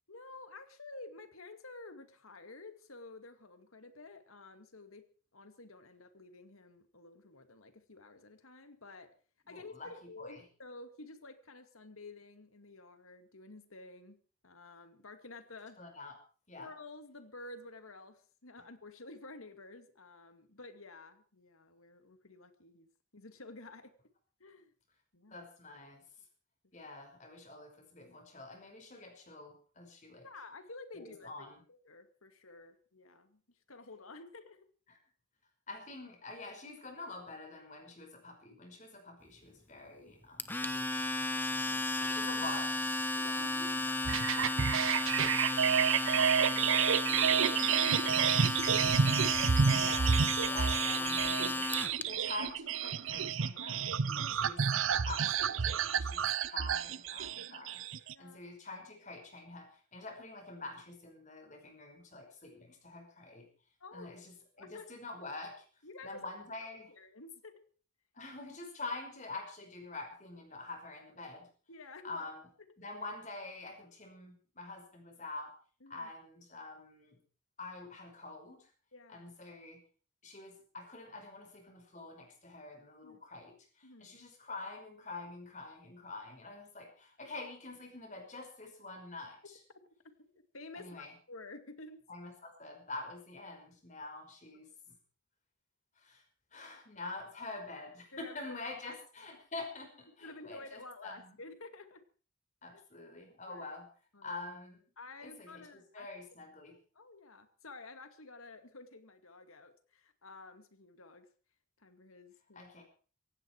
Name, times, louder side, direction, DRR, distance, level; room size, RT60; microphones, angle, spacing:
voice 1, 0.1-5.0 5.3-9.1 9.5-14.2 14.4-15.8 16.6-22.9 23.1-23.9 24.4-24.7 25.1-25.5 30.2-33.4 33.7-34.7 40.7-41.0 41.5-42.2 43.1-43.5 43.8-48.2 54.1-54.4 58.1-58.4 63.8-64.1 64.6-64.9 65.8-66.2 66.9-67.6 71.7-72.3 75.8-76.1 78.9-79.3 83.0-83.2 83.8-84.2 90.0-92.0 98.1-98.4 98.9-99.0 100.2-102.0 102.7-102.8 103.4-103.8 104.1-104.4 105.0-106.1 106.9-111.3 111.8-112.7, left 3 dB, 90° left, 9 dB, 2.3 m, -51 dB
voice 2, 9.5-10.4 15.8-16.1 16.5-16.7 25.3-26.0 26.7-30.3 30.9-31.6 35.7-40.7 42.0-42.9 43.4-43.8 49.7-50.1 50.4-51.7 52.1-53.8 54.2-54.6 55.0-63.5 63.9-65.6 66.0-66.9 68.1-71.5 72.0-72.4 72.8-75.5 75.9-77.2 77.6-78.7 79.1-79.8 80.2-89.6 90.8-91.1 92.1-95.0 96.0-96.2 96.5-101.4 102.6-103.9 104.2-104.8 105.2-105.7 105.9-106.8 112.5-112.8, left 2 dB, 35° left, 4 dB, 5.4 m, -46 dB
Domestic sounds home sounds, 40.4-52.0, left 2 dB, 10° left, 0.8 m, -34 dB
sound 1, 44.0-58.1, right 7 dB, 75° right, 0.7 m, -30 dB
17.5 x 16.0 x 4.7 m, 0.41 s
head